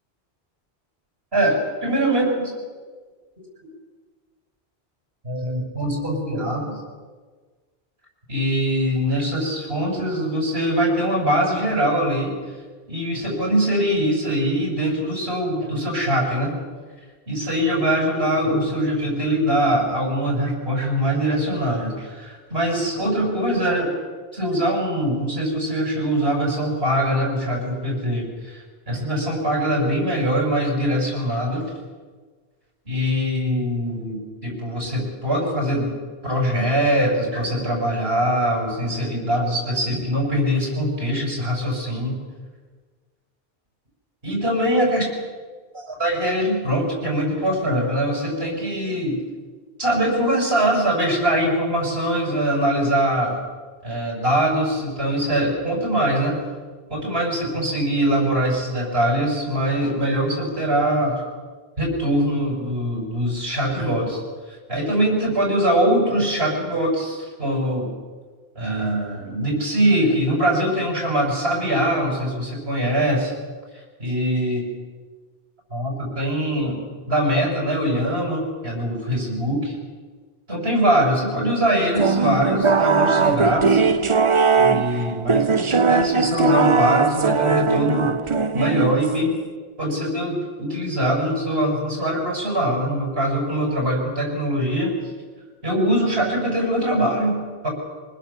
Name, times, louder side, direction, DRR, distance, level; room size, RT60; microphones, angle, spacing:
voice 1, 1.3-2.4 5.2-6.8 8.3-12.4 12.9-16.6 17.3-23.9 24.3-31.7 32.9-35.9 36.2-42.2 44.2-45.0 45.7-49.2 49.8-53.4 53.8-56.4 56.9-61.2 61.8-64.2 64.5-67.9 68.6-73.3 74.0-74.6 75.7-79.8 80.5-83.9 84.6-88.2 88.5-89.3 89.8-94.9 95.6-97.7, right 1 dB, 75° right, 0 dB, 6.6 m, -22 dB
sound 1, 81.9-89.3, right 5 dB, 35° right, 0.8 m, -20 dB
24.5 x 20.5 x 6.9 m, 1.4 s
omnidirectional pair, 1.1 m